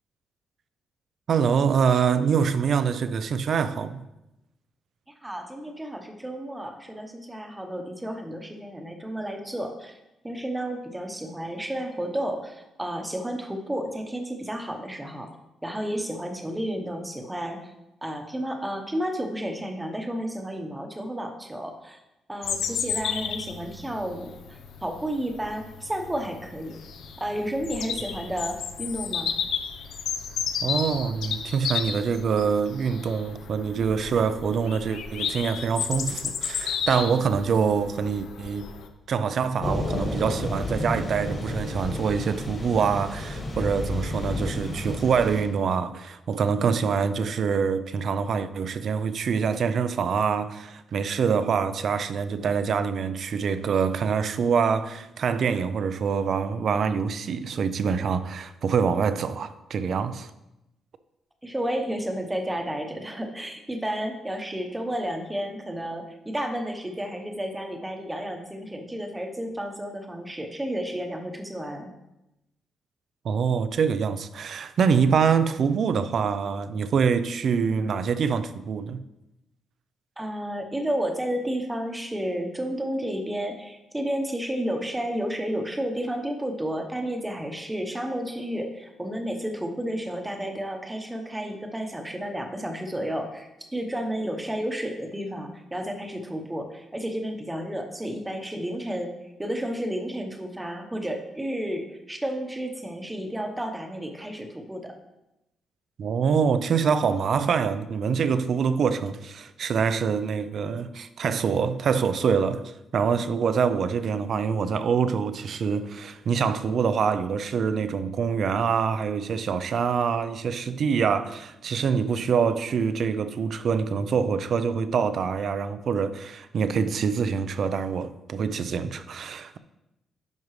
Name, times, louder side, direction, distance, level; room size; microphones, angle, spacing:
voice 1, 1.3-4.0 30.6-38.7 39.1-60.3 73.2-79.0 106.0-129.6, right 6 dB, 55° right, 0.5 m, -25 dB
voice 2, 5.2-10.0 10.2-17.7 18.0-22.0 22.3-26.8 27.2-29.3 61.4-71.9 80.2-99.1 99.4-105.0, equal, 10° right, 1.0 m, -32 dB
Bird vocalization bird call bird song, 22.4-38.9, left 7 dB, 75° left, 0.7 m, -33 dB
Thunder / Rain, 39.6-45.4, left 1 dB, 30° left, 1.8 m, -31 dB
10.5 x 5.3 x 3.2 m
cardioid pair, 115°, 0 cm